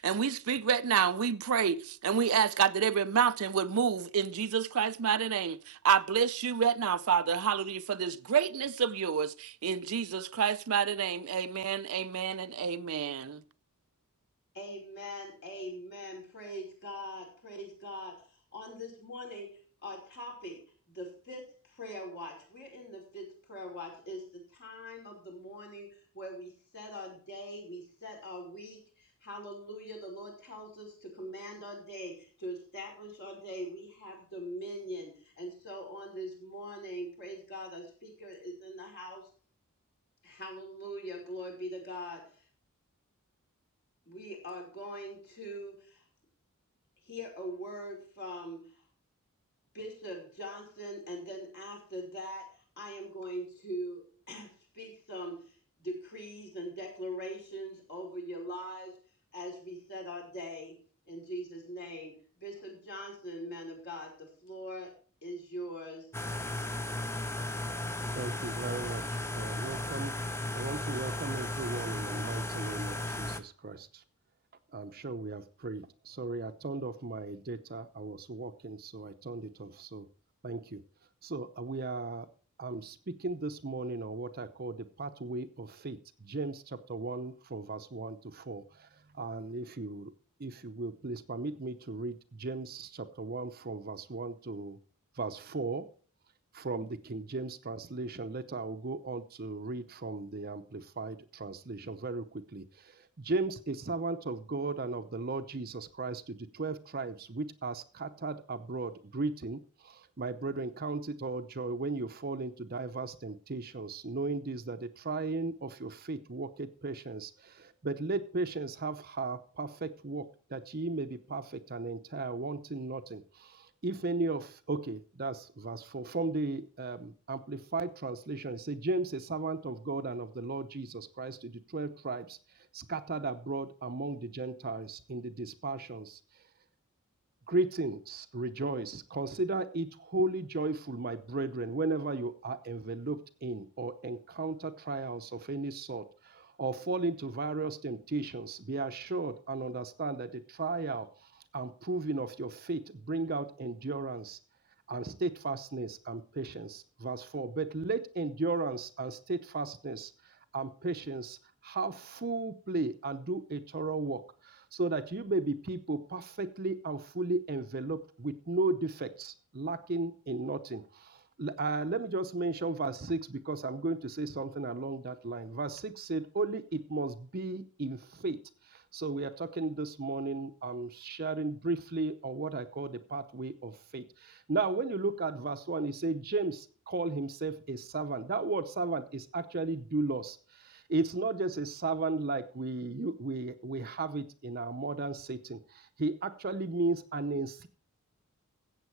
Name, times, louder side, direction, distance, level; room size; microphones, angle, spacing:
voice 1, 0.0-13.4, right 7 dB, 75° right, 0.5 m, -28 dB
voice 2, 14.5-39.3 40.2-42.5 44.1-46.0 47.0-48.8 49.7-59.0 59.3-60.8 61.0-65.0 65.2-66.1, equal, 50° left, 5.3 m, -42 dB
sound 1, 66.1-73.4, left 1 dB, 10° left, 0.7 m, -35 dB
voice 3, 68.1-69.0 69.3-70.1 70.5-73.9 74.7-80.1 80.4-80.8 81.2-82.3 82.6-88.6 89.2-90.1 90.4-94.8 95.2-95.9 96.5-102.2 102.5-102.6 103.2-109.6 110.2-117.3 117.8-123.2 123.8-132.4 132.7-136.2 137.5-146.0 146.3-151.1 151.5-154.4 154.9-160.1 160.5-161.4 161.6-164.2 164.7-170.8 171.4-178.4 178.9-190.4 190.9-195.6 196.0-197.7, right 3 dB, 45° right, 0.8 m, -35 dB
15.0 x 8.1 x 4.6 m
head